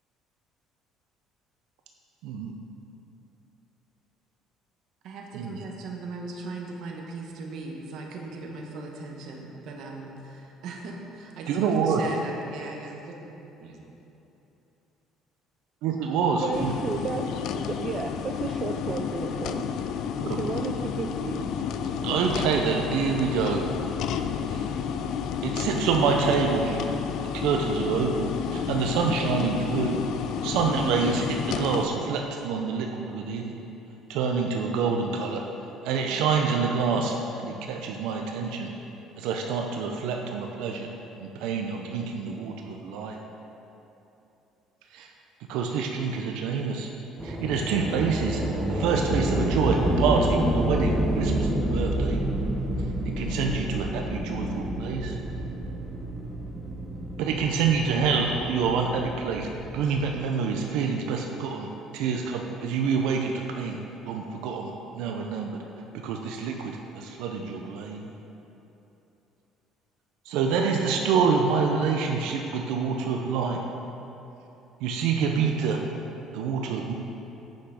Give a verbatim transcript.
I have to confess, Jonathan, I was trying to find a piece to read, so I couldn't give it my full attention. But um, I just wanted to share that. Yeah, yeah, good music. Yes, it was. Yeah, it's a short one. Okay then, here we go. It sits on my table, the curtains are open, and the sun shining through. Sun rays hit the glass, reflecting on the liquid within, turning to a golden colour, and it shines in the glass, and it catches my attention as I start to reflect on the pleasure and pain of drinking the water of life. Because this drink is a Janus. It has two faces. The first face of a joy, a party, a wedding, a Christmas, and a birthday. It can send you to a happy, joyful place. But it can send you to hell, your unhappy place, bringing back memories, feelings best forgotten. Tears come as you reawaken to pain, long forgotten, now remembered, because this liquid has flooded your brain. So that is the story of my relationship with the water of life. You see, Gebita, the water of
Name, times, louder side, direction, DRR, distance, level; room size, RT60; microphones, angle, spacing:
voice 1, 2.2-2.5 5.4-5.5 11.5-12.0 15.8-16.7 20.3-20.4 22.0-23.6 24.5-24.7 25.4-26.8 27.3-30.0 30.4-33.5 34.1-35.4 35.8-37.2 37.4-38.7 39.2-40.9 41.2-43.2 44.9-45.1 45.5-46.9 47.2-48.4 48.7-52.2 53.2-55.2 57.2-59.5 59.7-61.7 61.9-63.8 64.0-65.6 66.0-68.1 70.2-73.6 74.8-75.8 76.3-76.9, right 5 dB, 85° right, 2 dB, 0.6 m, -27 dB
voice 2, 5.0-13.9, right 3 dB, 65° right, 0 dB, 1.2 m, -39 dB
voice 3, 16.4-19.9 20.2-21.5, right 5 dB, 35° right, 4 dB, 0.4 m, -33 dB
sound 1, 16.5-31.9, left 7 dB, 65° left, 0.4 m, -31 dB
sound 2, 47.2-60.2, right 1 dB, 5° right, 0.9 m, -29 dB
8.5 x 6.0 x 5.0 m, 3.0 s
cardioid pair, 145°, 0 cm